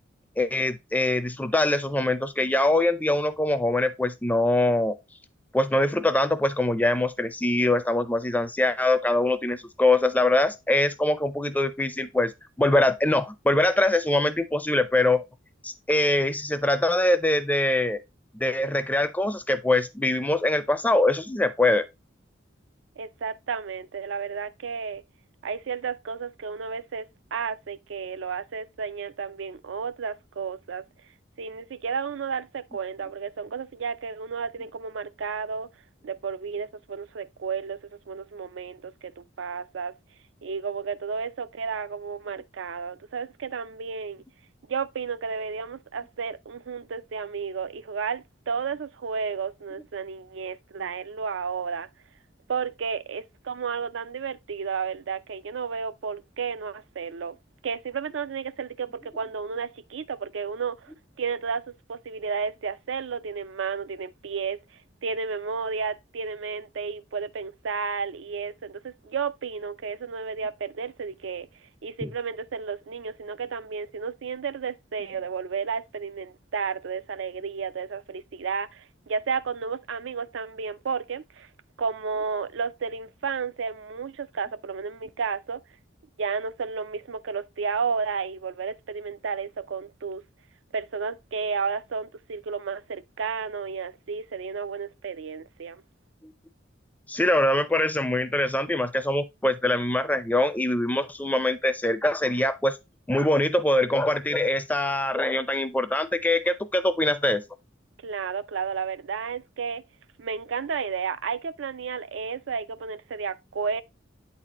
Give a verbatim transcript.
eh, eh, disfrutar de esos momentos que ya hoy en día uno como jóvenes pues no, pues no disfruta tanto, pues como ya hemos crecido, estamos más distanciados, cada uno tiene sus cosas. La verdad es, es como que un poquito difícil pues volver a, no, volver atrás es sumamente imposible, pero eh, si se trata de, de, de, de recrear cosas que pues vivimos en el pasado, eso sí se puede. Exactamente, la verdad que hay ciertas cosas que uno a veces hace que lo hace extrañar también otras cosas, sin ni siquiera uno darse cuenta, porque son cosas ya que uno la tiene como marcado de por vida, esos buenos recuerdos, esos buenos momentos que tú pasas, y como que todo eso queda como marcado. Tú sabes que también yo opino que deberíamos hacer un juntes de amigos y jugar todos esos juegos, nuestra niñez, traerlo ahora, porque es como algo tan divertido, la verdad, que yo no veo por qué no hacerlo. Que simplemente no tiene que ser porque cuando uno es chiquito, porque uno tiene todas sus posibilidades de hacerlo, tiene manos, tiene pies, tiene memoria, tiene mente y puede pensar y eso. Entonces yo opino que eso no debería perderse y que y simplemente ser los niños, sino que también si uno siente el deseo de volver a experimentar toda esa alegría, toda esa felicidad, ya sea con nuevos amigos también, porque como los de la infancia, en muchos casos, por lo menos en mi caso, ya no son lo mismo que los de ahora, y volver a experimentar eso con tus personas que ahora son tu círculo más cercano y así sería una buena experiencia. Sí, la verdad me parece muy interesante, y más que somos pues de la misma región y vivimos sumamente cerca, sería pues muy bonito poder compartir esta región tan importante. ¿Qué, qué, tú, qué tú opinas de eso? Claro, claro, la verdad es que me encanta la idea. Hay que planear eso, hay que ponerse de acuerdo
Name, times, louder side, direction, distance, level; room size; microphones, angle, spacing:
voice 1, 0.4-5.0 5.5-12.3 12.6-15.2 15.6-18.0 18.3-21.8 72.0-72.1 96.2-96.3 97.1-102.8 103.1-107.4, left 1 dB, 10° left, 0.5 m, -23 dB
voice 2, 23.0-25.0 25.4-27.1 27.3-30.8 31.4-35.7 36.0-39.9 40.4-44.2 44.7-51.9 52.5-57.4 57.6-61.6 61.9-64.6 65.0-71.5 71.8-81.5 81.8-85.6 86.2-90.2 90.7-95.8 108.0-109.8 110.2-113.8, right 5 dB, 70° right, 0.5 m, -32 dB
8.8 x 4.2 x 2.9 m
head